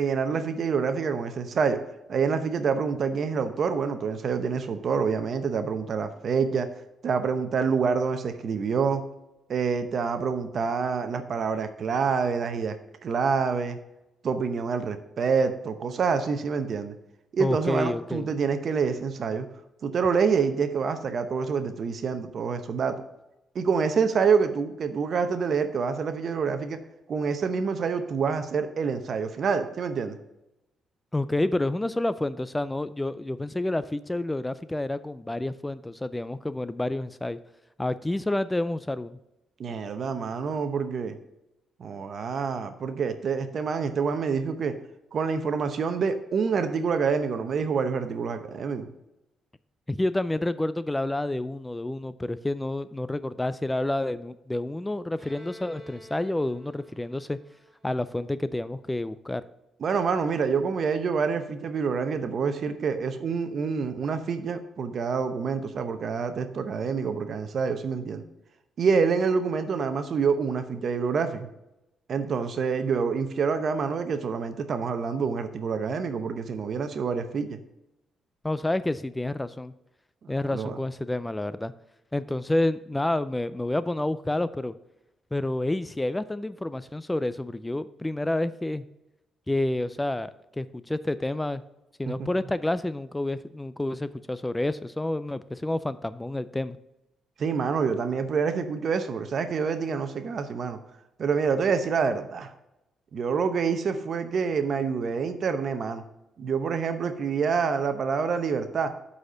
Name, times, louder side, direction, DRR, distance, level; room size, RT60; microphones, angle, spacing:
voice 1, 0.0-1.8 2.1-6.7 7.0-9.0 9.5-12.8 13.0-13.8 14.2-16.9 17.3-19.5 19.8-23.0 23.5-26.8 27.1-30.2 39.6-41.2 41.8-44.7 45.1-48.9 59.8-68.2 68.8-71.5 72.1-77.6 80.5-80.7 92.2-92.3 97.4-100.8 101.2-102.5 103.1-106.0 106.4-108.9, right 5 dB, 55° right, 9 dB, 0.7 m, -27 dB
voice 2, 17.4-18.3 31.1-37.4 37.8-39.2 49.9-57.4 57.8-59.4 78.4-79.7 80.3-81.7 82.1-84.7 85.3-88.8 89.5-91.6 92.0-96.8, left 1 dB, 10° left, 15 dB, 0.3 m, -29 dB
Bowed string instrument, 55.2-58.7, equal, 15° right, 2.5 m, -50 dB
7.7 x 4.2 x 6.7 m, 0.90 s
cardioid pair, 90°, 0 cm